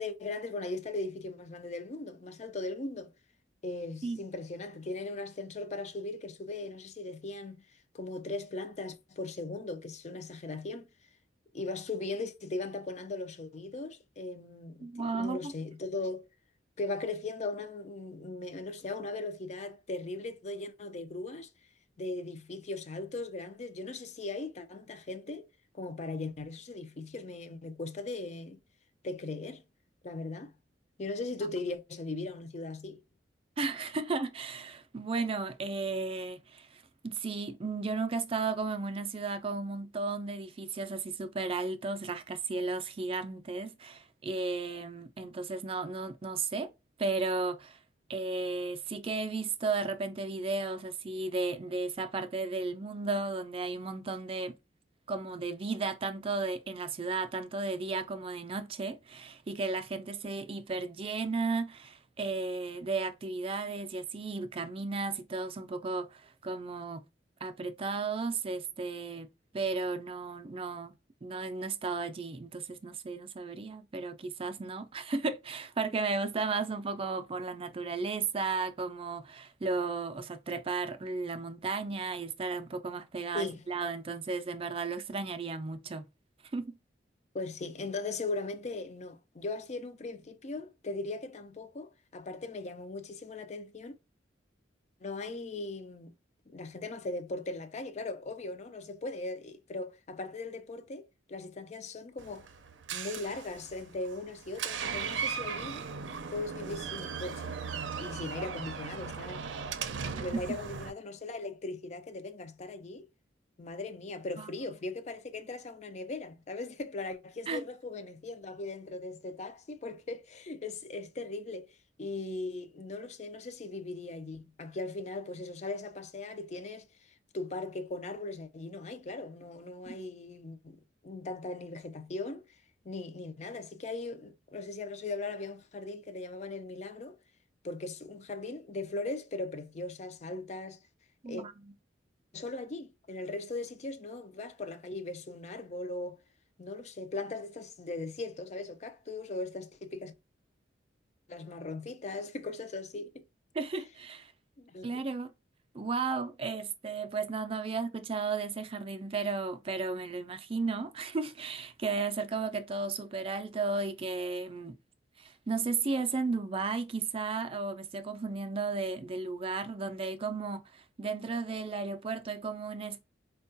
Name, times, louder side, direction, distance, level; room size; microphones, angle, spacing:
voice 1, 0.0-3.1 3.6-7.6 7.9-10.9 11.5-16.3 16.8-21.5 22.0-25.5 25.7-28.6 29.0-29.6 30.0-30.5 31.0-33.0 83.3-83.6 87.3-94.0 95.0-96.1 96.5-102.5 102.9-107.6 108.0-113.1 113.6-130.8 131.0-132.4 132.9-137.2 137.6-140.8 141.3-141.5 142.3-146.2 146.6-150.1 151.3-153.2 154.6-155.0, left 2 dB, 40° left, 0.4 m, -39 dB
voice 2, 14.8-15.5 33.6-46.7 47.0-47.8 48.1-54.5 55.1-67.1 67.4-69.3 69.5-70.9 71.2-86.0 86.5-86.8 110.3-110.4 114.4-114.5 117.5-117.6 141.2-141.5 153.5-154.3 154.8-155.3 155.7-164.8 165.2-173.0, right 4 dB, 30° right, 0.4 m, -34 dB
Door, 102.2-110.9, right 6 dB, 90° right, 0.5 m, -38 dB
4.5 x 2.2 x 2.6 m
head